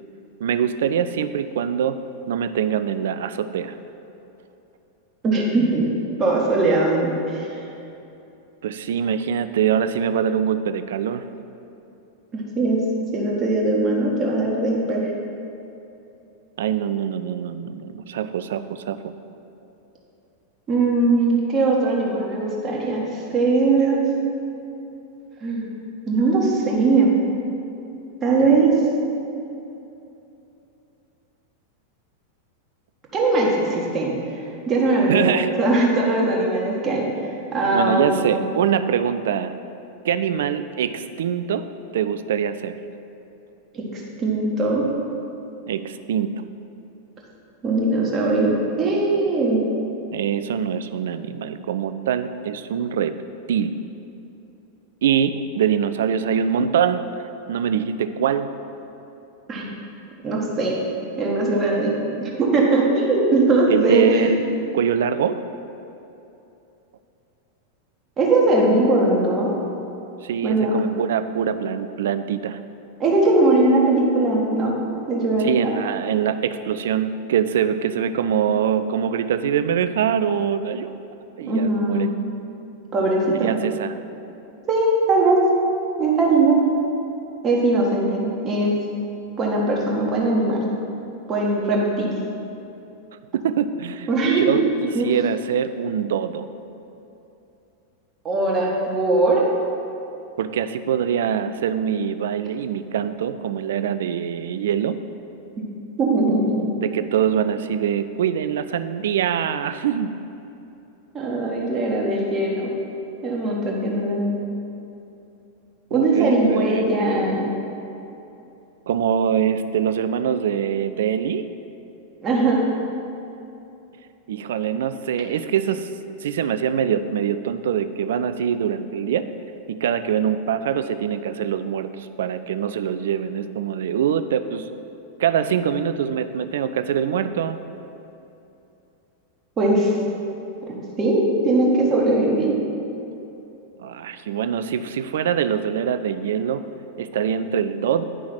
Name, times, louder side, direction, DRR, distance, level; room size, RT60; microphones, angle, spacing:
voice 1, 0.4-2.0 2.3-3.7 8.6-11.2 16.6-19.0 35.1-35.5 37.7-39.5 40.0-41.7 41.9-42.8 45.7-46.3 50.1-53.1 53.5-53.7 55.0-57.0 57.5-58.5 63.7-65.4 70.2-72.6 75.4-80.9 81.4-82.1 83.3-84.0 93.3-96.5 100.4-105.0 106.8-110.1 115.9-116.8 118.9-121.5 124.3-125.9 126.2-129.3 129.7-134.7 135.2-137.6 143.8-146.6 147.0-148.0, right 8 dB, 60° right, 11 dB, 0.3 m, -23 dB
voice 2, 5.2-5.9 6.2-7.5 12.3-12.8 13.1-15.0 20.7-24.1 25.4-25.7 26.1-27.2 28.2-28.8 33.1-34.1 34.6-37.0 37.5-38.4 43.7-44.9 47.6-49.6 59.5-59.6 60.2-60.8 61.2-61.9 62.2-64.3 68.2-69.5 70.4-70.8 73.0-74.8 75.1-75.7 81.5-82.1 82.9-83.6 84.7-85.4 86.0-86.6 87.4-88.7 89.4-90.7 91.3-92.2 94.1-94.6 94.9-95.1 98.2-99.4 106.0-106.7 111.1-112.7 113.2-114.4 115.9-117.5 122.2-122.6 139.6-139.9 140.7-142.5, right 2 dB, 25° right, -2 dB, 1.5 m, -20 dB
9.4 x 5.5 x 4.3 m, 2.9 s
figure-of-eight pair, 90°, 0 cm